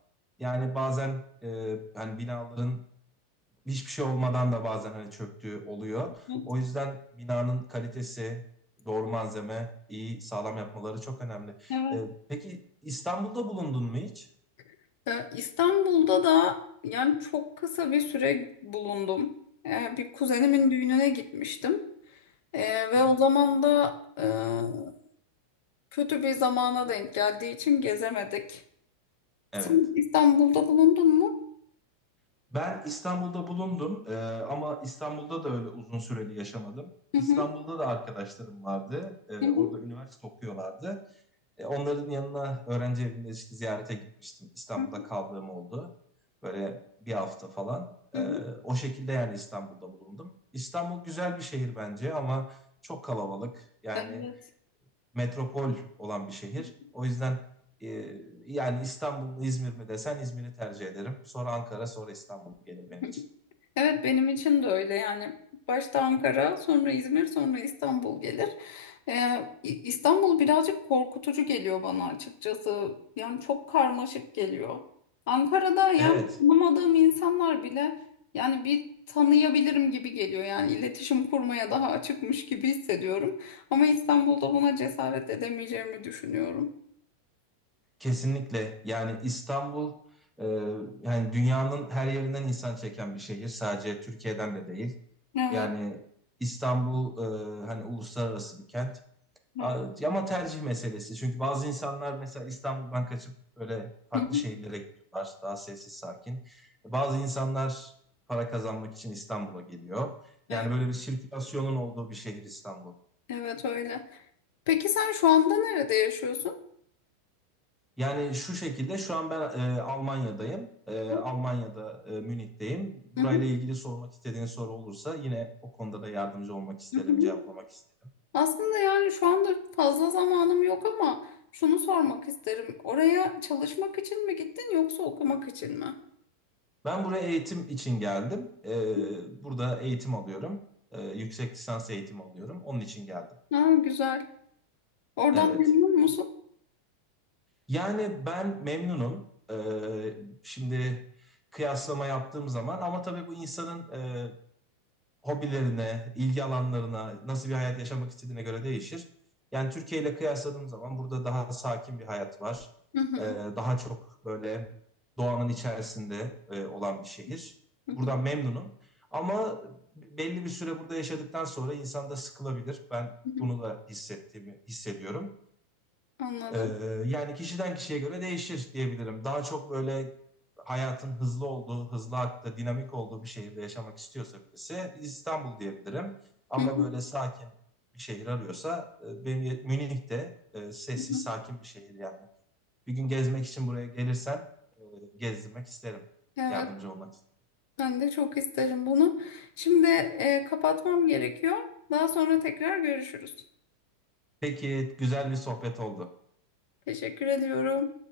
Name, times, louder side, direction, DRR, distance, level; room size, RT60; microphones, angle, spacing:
voice 1, 0.4-2.8 3.7-8.4 8.8-14.3 29.5-29.8 32.5-36.9 37.2-41.0 41.6-45.9 46.4-54.3 55.1-57.4 57.8-63.2 76.0-76.4 88.0-90.0 90.4-94.9 95.5-96.0 96.4-99.0 99.6-104.9 105.1-107.9 108.3-110.2 110.5-112.9 118.0-127.4 136.8-140.6 140.9-143.3 145.3-145.6 147.7-151.0 151.5-154.4 155.2-159.0 159.5-162.7 163.2-164.7 165.2-167.5 167.9-168.7 169.1-173.1 173.4-175.3 176.5-180.1 180.7-186.2 186.5-187.5 188.0-192.3 192.9-194.5 194.8-196.0 196.5-197.2 204.4-206.1, equal, 5° right, 4 dB, 0.5 m, -34 dB
voice 2, 15.1-19.3 19.6-21.8 22.5-24.9 25.9-28.6 29.7-31.3 37.1-37.5 39.4-39.7 44.8-44.9 48.1-48.4 53.9-54.3 63.0-63.3 63.8-65.3 65.7-74.8 75.3-78.0 78.3-86.7 95.3-95.7 99.6-99.7 104.1-104.4 110.5-110.7 113.3-114.0 114.7-116.6 121.1-121.2 123.2-123.4 126.9-127.3 128.3-131.2 131.5-136.0 143.5-144.2 145.2-146.3 162.9-163.3 167.9-168.1 173.3-173.5 176.2-176.7 186.6-186.8 191.0-191.2 196.4-196.7 197.8-203.3 206.9-207.9, left 8 dB, 65° left, 8 dB, 0.4 m, -26 dB
6.4 x 2.6 x 2.7 m, 0.66 s
supercardioid pair, 125°, 0 cm